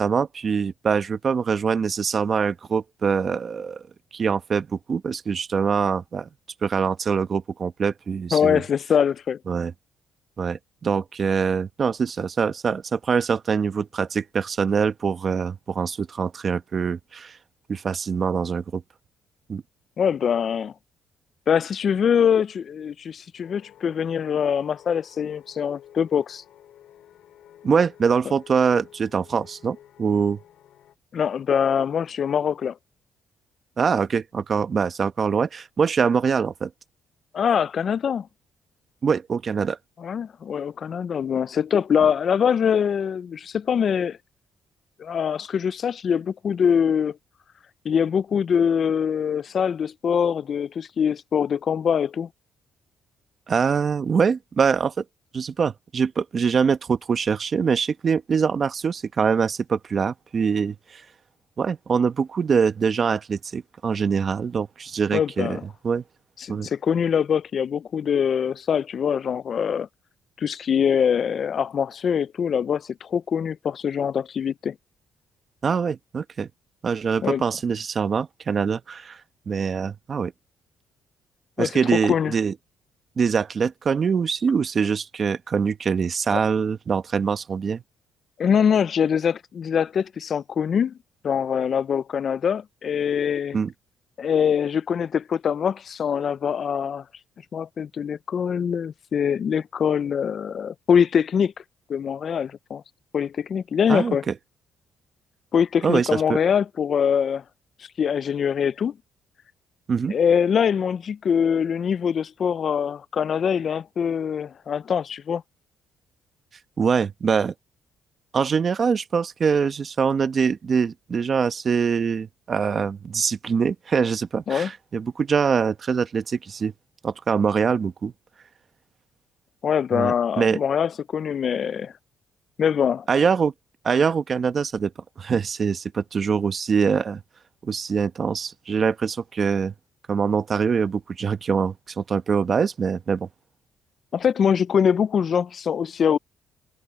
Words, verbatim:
récemment, puis ben, je veux pas me rejoindre nécessairement à un groupe euh, qui en fait beaucoup, parce que justement, ben, tu peux ralentir le groupe au complet, puis Ouais, c'est... c'est ça le truc. Ouais, ouais. Donc, euh, non, c'est ça, ça, ça, ça prend un certain niveau de pratique personnelle pour, euh, pour ensuite rentrer un peu plus facilement dans un groupe. Mm. Ouais, ben, ben si tu veux, tu, tu- si tu veux, tu peux venir euh, à ma salle essayer une séance de boxe. Ouais, mais dans le fond, toi, tu es en France, non? Ou... Non, ben moi je suis au Maroc là. Ah, ok, encore, ben, c'est encore loin. Moi, je suis à Montréal, en fait. Ah, Canada. Oui, au Canada. Ouais, ouais, au Canada, ben, c'est top. Là, là-bas, je, je sais pas, mais à ce que je sache, il y a beaucoup de, il y a beaucoup de salles de sport, de tout ce qui est sport de combat et tout. Ah, ouais, ben, en fait, je sais pas. J'ai pas, j'ai jamais trop trop cherché, mais je sais que les, les arts martiaux, c'est quand même assez populaire. Puis, ouais, on a beaucoup de, de gens athlétiques en général, donc je dirais Ouais, que, ben, ouais, c'est ouais. c'est connu là-bas qu'il y a beaucoup de salles, tu vois, genre euh, tout ce qui est arts martiaux et tout, là-bas, c'est trop connu pour ce genre d'activité. Ah, ouais, ok. Ah, j'aurais pas Ouais, ben, pensé nécessairement, Canada, mais, euh, ah, oui. ouais, Est-ce c'est qu'il y trop a des, connu. des, des athlètes connus aussi, ou c'est juste que, connu que les salles d'entraînement sont bien? Non, non, il y a des, ath- des athlètes qui sont connus, genre euh, là-bas au Canada, et, Hmm. et je connais des potes à moi qui sont là-bas à, je me rappelle de l'école, c'est l'école euh, Polytechnique de Montréal, je pense. Polytechnique, il y a une Ah, école. ok. Ah, oui, Polytechnique à ça se peut. Montréal pour euh, tout ce qui est ingénierie et tout. Mhm. Et là, ils m'ont dit que le niveau de sport euh, au Canada, il est un peu intense, tu vois. Ouais, ben, en général, je pense que c'est ça, on a des, des, des gens assez euh, disciplinés. Je sais pas. Ouais, Il y a beaucoup de gens euh, très athlétiques ici. En tout cas, à Montréal, beaucoup. ouais, Ouais. ben, Mais Montréal, c'est connu, mais, mais bon. ailleurs au, ailleurs au Canada, ça dépend. C'est, c'est pas toujours aussi, euh, aussi intense. J'ai l'impression que, comme en Ontario, il y a beaucoup de gens qui ont, qui sont un peu obèses, mais, mais bon. En fait, moi, je connais beaucoup de gens qui sont aussi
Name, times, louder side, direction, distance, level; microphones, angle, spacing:
voice 1, 0.0-3.8 4.1-6.3 6.6-8.6 9.5-9.7 10.4-17.4 17.7-18.8 19.5-19.6 27.6-30.4 33.8-36.7 39.0-39.8 53.5-55.0 55.3-61.0 61.6-65.6 65.8-66.0 66.5-66.7 75.6-76.5 76.8-79.2 79.5-80.3 81.6-82.5 83.2-87.8 93.5-93.7 103.9-104.3 105.8-106.4 109.9-110.1 116.8-117.5 118.3-126.7 127.0-128.1 129.9-130.6 133.1-133.5 133.8-134.9 135.2-137.2 137.6-139.7 140.1-143.3, right 6 dB, 40° right, 1.1 m, -24 dB
voice 2, 8.3-9.4 20.0-20.7 21.5-26.4 31.1-32.8 37.3-38.3 40.0-44.2 45.0-47.2 47.8-52.3 65.1-65.6 66.4-69.9 70.4-74.8 77.2-77.4 81.6-82.3 86.3-86.4 88.4-90.9 91.2-93.6 94.2-97.0 97.5-101.5 101.9-102.8 103.1-104.2 105.5-107.4 108.0-109.0 110.1-115.4 124.5-124.7 129.6-131.9 132.6-133.1 144.1-146.2, left 7 dB, 50° left, 0.4 m, -23 dB
sound 1, 23.4-30.9, left 11 dB, 70° left, 5.4 m, -51 dB
cardioid pair, 110°, 0 cm